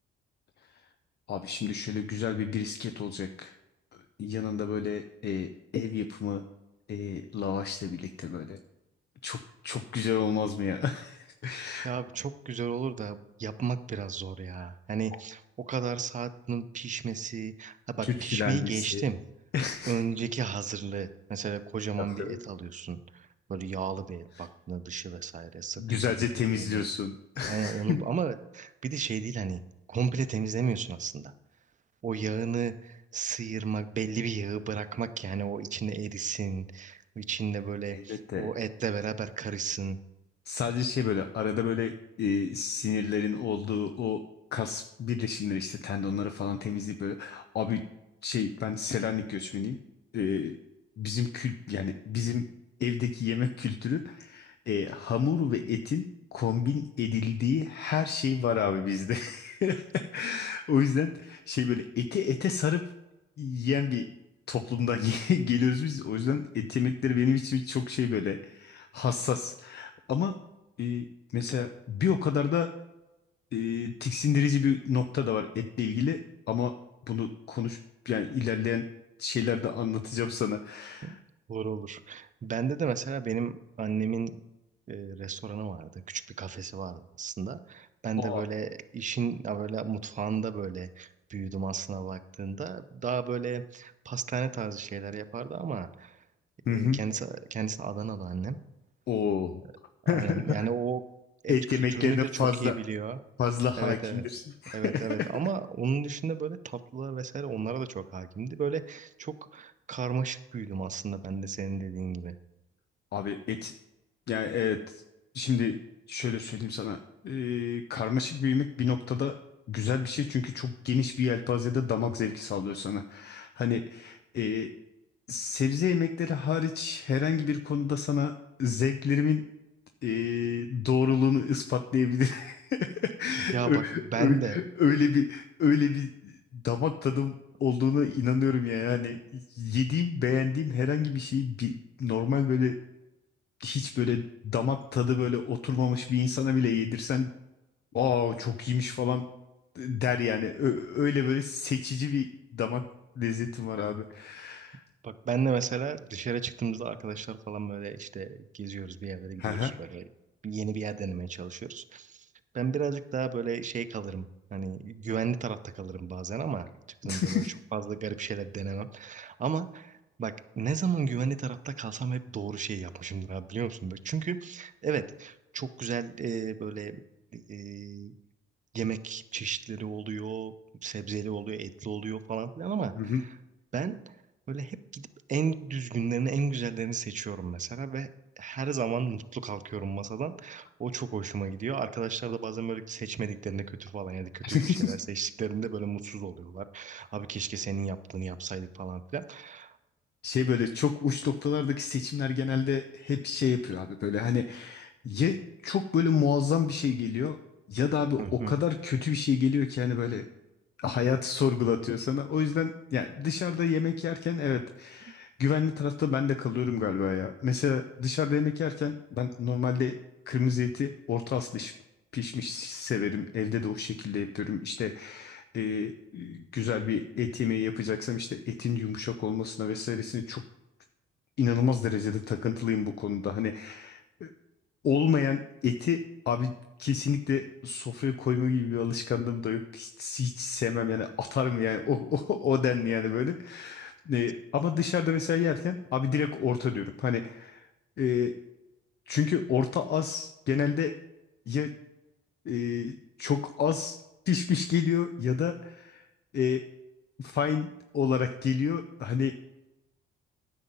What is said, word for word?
Abi şimdi şöyle güzel bir brisket olacak. Yanında böyle e, ev yapımı e, lavaşla birlikte böyle. Çok çok güzel olmaz mı ya? Ya abi çok güzel olur da yapmak biraz zor ya. Hani o kadar saat bunun pişmesi. Ha bak pişmeyi Tütsülenmesi. geçtim. Önceki hazırlığı. Mesela kocaman Tabii bir et tabii. alıyorsun. Böyle yağlı bir et. Baktığında dışı vesaire. Sıkı Güzelce kesiyorsun onu. temizliyorsun. Yani onu ama bir de şey değil hani komple temizlemiyorsun aslında. O yağını sıyırmak, belli bir yağı bırakmak yani o içinde erisin. O içinde böyle o Elbette. etle beraber karışsın. Sadece şey böyle arada böyle e, sinirlerin olduğu o kas birleşimleri işte tendonları falan temizleyip böyle abi şey ben Selanik göçmeniyim. E, bizim kült yani bizim evdeki yemek kültürü e, hamur ve etin kombin edildiği her şey var abi bizde. O yüzden şey böyle ete ete sarıp yiyen bir toplumdan geliyoruz biz. O yüzden et yemekleri benim için çok şey böyle hassas. Ama e, mesela bir o kadar da e, tiksindirici bir nokta da var etle ilgili. Ama bunu konuş yani ilerleyen şeylerde anlatacağım sana. Olur olur. Bende de mesela benim annemin e, restoranı vardı. Küçük bir kafesi vardı aslında. Ben de Aa. böyle işin ya böyle mutfağında böyle büyüdüm aslına baktığında. Daha böyle pastane tarzı şeyler yapardı ama Hı e, hı. kendisi kendisi Adanalı annem. Oo. Aynen. Yani o et Et kültürünü yemeklerine de çok iyi fazla biliyor. fazla Evet evet. hakimdir. Evet evet ama onun dışında böyle tatlılar vesaire onlara da çok hakimdi. Böyle çok karmaşık büyüdüm aslında ben de senin dediğin gibi. Abi et yani evet şimdi şöyle söyleyeyim sana Ee, karmaşık büyümek bir noktada güzel bir şey çünkü çok geniş bir yelpazede damak zevki sağlıyor sana. Hani e, sebze yemekleri hariç herhangi bir konuda sana zevklerimin e, doğruluğunu ispatlayabilir. Ya Ö- bak ben ö- de Öyle bir öyle bir damak tadım olduğuna inanıyorum ya. Yani yediğim, beğendiğim herhangi bir şeyi bir normal böyle hiç böyle damak tadı böyle oturmamış bir insana bile yedirsen aa çok iyiymiş falan der yani. Ö- öyle böyle seçici bir damak lezzetim var abi. bak ben de mesela dışarı çıktığımızda arkadaşlar falan böyle işte geziyoruz bir yerlere Hı gidiyoruz hı. böyle yeni bir yer denemeye çalışıyoruz. Ben birazcık daha böyle şey kalırım. Hani güvenli tarafta kalırım bazen ama çıktığımızda böyle çok fazla garip şeyler denemem. Ama bak ne zaman güvenli tarafta kalsam hep doğru şey yapmışımdır abi biliyor musun? Bak çünkü evet çok güzel e, böyle e, yemek çeşitleri oluyor, sebzeli oluyor, etli oluyor falan filan Hı ama hı. ben böyle hep gidip en düzgünlerini, en güzellerini seçiyorum mesela ve her zaman mutlu kalkıyorum masadan. O çok hoşuma gidiyor. Arkadaşlar da bazen böyle seçmediklerinde kötü falan ya da kötü bir şeyler seçtiklerinde böyle mutsuz oluyorlar. Abi keşke senin yaptığını yapsaydık falan filan. Şey böyle çok uç noktalardaki seçimler genelde hep şey yapıyor abi böyle hani ya çok böyle muazzam bir şey geliyor ya da abi Hı o hı. kadar kötü bir şey geliyor ki hani böyle hayatı sorgulatıyor sana. O yüzden yani dışarıda yemek yerken evet güvenli tarafta ben de kalıyorum galiba ya. Mesela dışarıda yemek yerken ben normalde kırmızı eti orta az piş- pişmiş severim. Evde de o şekilde yapıyorum. İşte e, güzel bir et yemeği yapacaksam işte etin yumuşak olmasına vesairesine çok inanılmaz derecede takıntılıyım bu konuda. Hani e, olmayan eti abi kesinlikle sofraya koyma gibi bir alışkanlığım da yok. Hiç, hiç sevmem yani atarım yani o, o, o denli yani böyle. E, ama dışarıda mesela yerken abi direkt orta diyorum. Hani e, çünkü orta az genelde ya e, çok az pişmiş geliyor ya da e, fine olarak geliyor. Hani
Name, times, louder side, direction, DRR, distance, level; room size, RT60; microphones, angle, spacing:
voice 1, 1.3-3.5 4.2-6.4 6.9-8.6 9.2-11.9 14.6-14.7 18.1-19.1 19.5-20.0 22.0-22.4 24.4-24.5 25.8-28.0 37.9-38.5 40.5-44.2 44.5-47.8 48.2-49.8 50.1-50.6 51.0-52.5 52.8-56.0 56.3-62.8 63.4-64.1 64.5-70.3 70.8-71.0 71.3-72.7 73.5-76.2 76.5-76.7 77.1-77.8 78.1-78.8 79.2-81.2 88.2-88.4 96.7-97.0 99.1-99.6 100.1-100.7 101.5-102.8 103.4-105.3 113.1-113.7 114.3-115.0 115.3-115.8 116.1-117.0 117.2-119.4 119.7-124.7 125.3-128.3 128.6-129.4 130.0-142.7 143.6-147.3 147.9-149.2 149.7-152.9 153.2-154.8 159.4-159.7 167.0-167.5 183.0-183.2 194.4-194.9 200.2-205.4 205.6-207.4 207.7-210.3 210.8-220.0 220.3-221.7 222.1-230.4 231.4-234.3 234.8-236.0 236.3-236.5 236.8-247.7 248.0-248.3 249.1-251.0 251.5-251.7 252.5-254.0 254.3-256.1 256.3-256.6 257.2-257.7 257.9-259.3, left 7 dB, 55° left, 9 dB, 0.6 m, -29 dB
voice 2, 11.8-19.2 19.9-25.8 26.5-26.8 27.5-29.6 29.9-31.3 32.0-40.0 81.0-81.2 81.5-84.4 84.9-96.2 96.7-98.6 100.1-101.0 101.4-101.6 101.9-103.2 103.8-104.2 104.7-112.3 133.5-133.8 134.1-134.6 155.0-160.0 160.4-162.2 162.5-164.3 164.5-166.7 167.0-167.4 167.7-169.9 170.2-177.0 177.3-178.1 178.7-180.5 180.8-183.2 183.7-183.9 184.5-188.1 188.4-199.7 208.2-208.5, right 6 dB, 40° right, 12 dB, 0.7 m, -33 dB
9.8 x 7.7 x 5.4 m, 0.98 s
cardioid pair, 90°, 20 cm